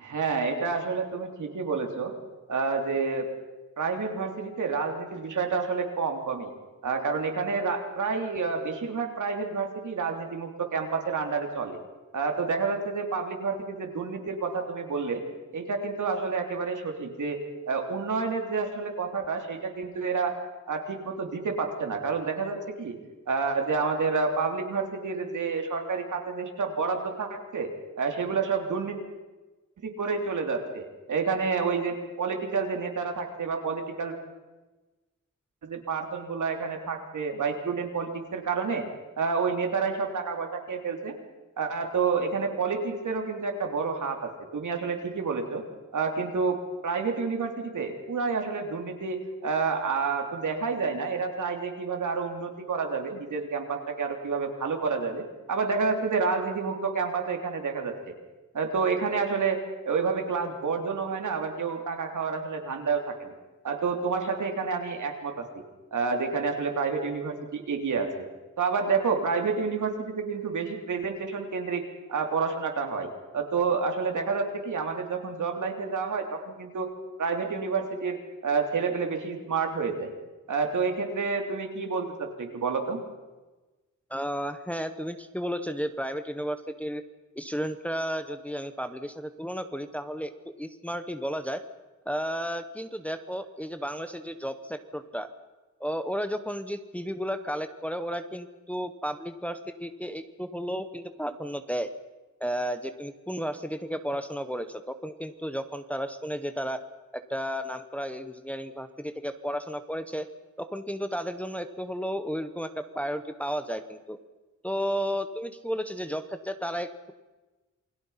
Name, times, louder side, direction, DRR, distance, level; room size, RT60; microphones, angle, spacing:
voice 1, 0.0-2.1 2.5-3.3 3.8-6.5 6.8-11.8 12.1-15.2 15.5-20.3 20.7-22.9 23.3-27.7 28.0-29.0 29.8-34.1 35.6-38.8 39.2-41.2 41.6-45.6 45.9-58.1 58.5-63.3 63.6-65.4 65.9-68.1 68.6-71.8 72.1-73.1 73.3-76.9 77.2-80.1 80.5-83.0, right 5 dB, 75° right, 3 dB, 3.4 m, -29 dB
voice 2, 84.1-87.0 87.4-90.3 90.6-91.6 92.1-95.3 95.8-101.9 102.4-106.8 107.1-110.3 110.6-114.2 114.6-117.1, equal, 5° left, 9 dB, 1.0 m, -33 dB
28.0 x 21.5 x 5.8 m, 1.2 s
wide cardioid pair, 155°, 30 cm